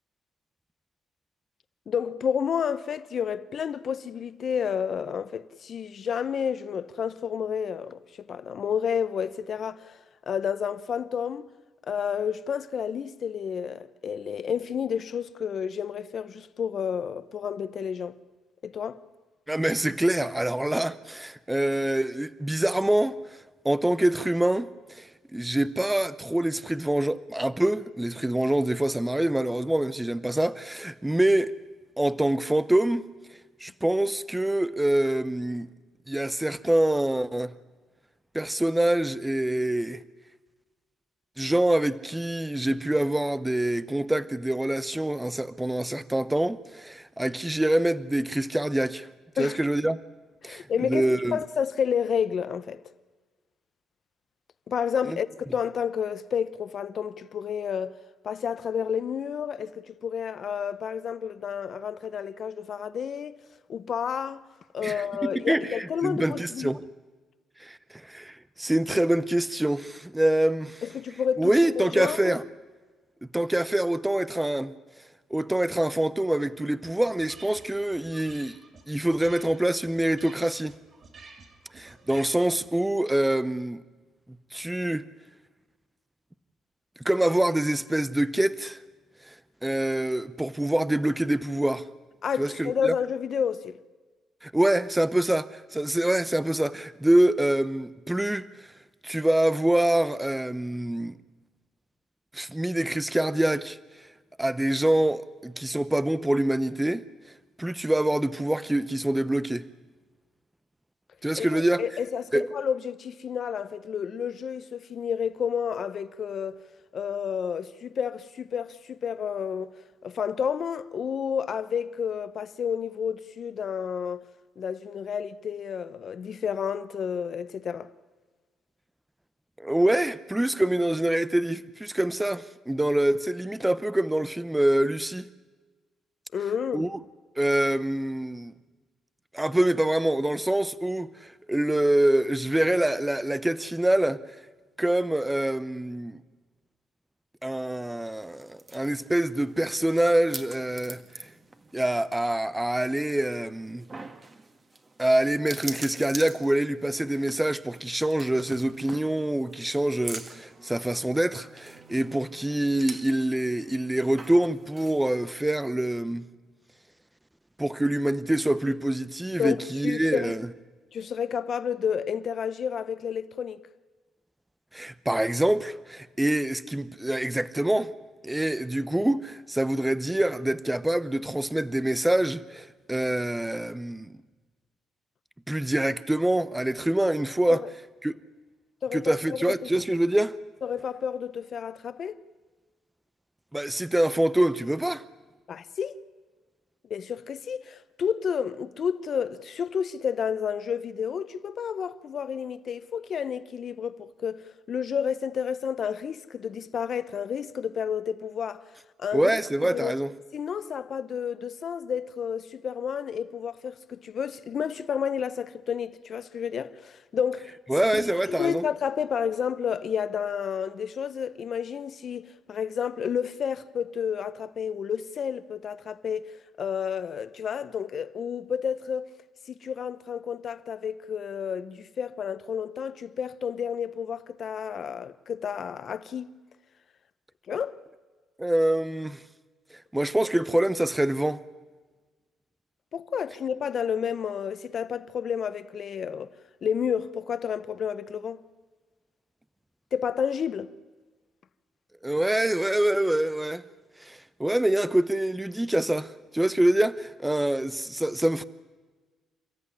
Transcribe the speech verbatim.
Donc pour moi, en fait, il y aurait plein de possibilités. Euh, en fait, si jamais je me transformerais, euh, je sais pas, dans mon rêve, ou et cetera, euh, dans un fantôme, euh, je pense que la liste, elle est, elle est infinie des choses que j'aimerais faire juste pour, euh, pour embêter les gens. Et toi? Ah mais c'est clair. Alors là, euh, bizarrement, en tant qu'être humain, j'ai pas trop l'esprit de vengeance. Un peu, l'esprit de vengeance, des fois ça m'arrive malheureusement, même si j'aime pas ça. Mais en tant que fantôme, je pense que euh, il y a certains personnages et gens avec qui j'ai pu avoir des contacts et des relations un cer- pendant un certain temps, à qui j'irais mettre des crises cardiaques. Tu vois ce que je veux dire? Et mais qu'est-ce que tu penses De... que ça serait les règles, en fait? Par exemple, est-ce que toi, en tant que spectre ou fantôme, tu pourrais euh, passer à travers les murs? Est-ce que tu pourrais, euh, par exemple, dans- rentrer dans les cages de Faraday ou pas? Euh, Il y a, il y a C'est tellement une de bonne question. possibilités. C'est une très bonne question. Euh, Est-ce que tu pourrais toucher oui, les tant qu'à gens? faire. Tant qu'à faire, autant être un, autant être un fantôme avec tous les pouvoirs, mais je pense que il, il faudrait mettre en place une méritocratie. Dans le sens où euh, tu, comme avoir des espèces de quêtes euh, pour pouvoir débloquer des pouvoirs. Ah, Tu vois tu ce que je serais veux dans dire? un jeu vidéo aussi. Ouais, c'est un peu ça. Ça, c'est ouais, c'est un peu ça. De euh, plus tu vas avoir euh, mis des crises cardiaques à des gens qui sont pas bons pour l'humanité, plus tu vas avoir de pouvoirs qui, qui sont débloqués. Tu vois ce Et, que je veux dire? et- et ça serait quoi l'objectif final en fait? Le, le jeu, il se finirait comment? Avec euh, euh, super, super, super euh, fantôme ou avec euh, passer au niveau au-dessus dans, dans une réalité euh, différente, euh, et cetera. Ouais, plus comme dans une réalité, dif- plus comme ça, dans le, tu sais, limite un peu comme dans le film euh, Lucie, Mhm. où euh, un peu mais pas vraiment, dans le sens où le, je verrais la, la, la quête finale comme euh, un, un espèce de personnage euh, à, à, à aller euh, à aller mettre une crise cardiaque ou aller lui passer des messages pour qu'il change ses opinions ou qu'il change sa façon d'être et pour qu'il il les, il les retourne pour euh, faire le pour que l'humanité soit plus positive et Donc qu'il y tu ait euh, serais, tu serais capable d'interagir avec l'électronique. par exemple et ce qui me- exactement et du coup ça voudrait dire d'être capable de transmettre des messages euh, plus directement à l'être humain une fois que que T'aurais pas t'as fait tu peur de vois te tu vois ce que je veux dire. T'aurais pas peur de te faire attraper? Bah, si t'es un fantôme, tu peux pas. Bah si, bien sûr que si. Toute, euh, toute, euh, surtout si tu es dans un jeu vidéo, tu peux pas avoir pouvoir illimité. Il faut qu'il y ait un équilibre pour que le jeu reste intéressant, un risque de disparaître, un risque de perdre tes pouvoirs, un Ouais, c'est risque vrai, t'as de... raison. Sinon, ça n'a pas de, de sens d'être euh, Superman et pouvoir faire ce que tu veux. Même Superman, il a sa kryptonite, tu vois ce que je veux dire? Donc, Ouais, si ouais, c'est vrai, tu t'as peux être raison. attrapé, par exemple, il y a dans des choses, imagine si, par exemple, le fer peut te attraper ou le sel peut t'attraper, euh, tu vois, donc, euh, ou peut-être euh, si tu rentres en contact avec euh, du fer pendant trop longtemps, tu perds ton dernier pouvoir que tu as, que tu acquis. Tu vois? Euh, Moi, je pense que le problème, ça serait le vent. Pourquoi tu n'es pas dans le même... euh, si tu n'as pas de problème avec les, euh, les murs, pourquoi tu aurais un problème avec le vent? T'es pas tangible. Ouais, ouais, ouais, ouais, ouais. Ouais, mais il y a un côté ludique à ça. Tu vois ce que je veux dire? Euh, ça, ça me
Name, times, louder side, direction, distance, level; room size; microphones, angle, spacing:
voice 1, 1.9-10.0 10.3-11.5 11.9-18.2 18.6-19.0 49.4-49.6 50.4-52.8 54.7-58.0 58.2-63.4 63.7-64.4 64.7-66.7 70.8-72.4 92.2-93.8 111.4-116.6 116.9-119.7 120.0-124.2 124.6-127.9 136.3-136.9 169.4-170.3 170.9-173.6 187.5-187.7 188.8-189.7 190.6-192.2 195.5-196.0 196.9-208.6 209.0-209.9 210.3-217.5 217.9-226.3 226.6-229.1 229.5-236.3 237.5-237.8 242.9-246.3 246.6-248.4 249.9-250.7, left 7 dB, 55° left, 1.0 m, -30 dB
voice 2, 19.5-23.2 23.6-31.5 32.0-33.1 33.6-35.7 36.1-37.5 38.3-40.0 41.4-49.1 49.4-50.0 50.4-51.4 55.0-55.2 64.8-66.8 67.6-70.8 71.4-72.4 73.3-74.7 75.3-78.6 78.9-80.8 81.8-83.8 84.5-85.1 87.0-88.8 89.3-89.4 89.6-91.9 92.4-92.9 94.4-98.7 99.0-101.2 102.3-103.8 104.4-107.0 107.6-109.7 111.2-111.8 112.3-112.5 129.6-135.3 136.7-137.0 137.4-138.5 139.3-144.2 144.8-146.2 147.4-151.0 151.7-153.9 155.0-166.3 167.6-170.5 174.7-177.9 178.2-184.1 185.5-187.6 188.0-188.1 188.9-190.4 193.5-195.0 209.1-210.1 217.7-218.6 238.4-239.2 239.9-241.4 252.0-253.6 254.0-258.4, right 1 dB, 10° right, 0.8 m, -25 dB
sound 1, 76.2-82.8, right 4 dB, 50° right, 4.8 m, -51 dB
sound 2, 148.1-165.1, right 3 dB, 30° right, 1.9 m, -44 dB
29.5 x 14.0 x 9.9 m
cardioid pair, 90°, 0 cm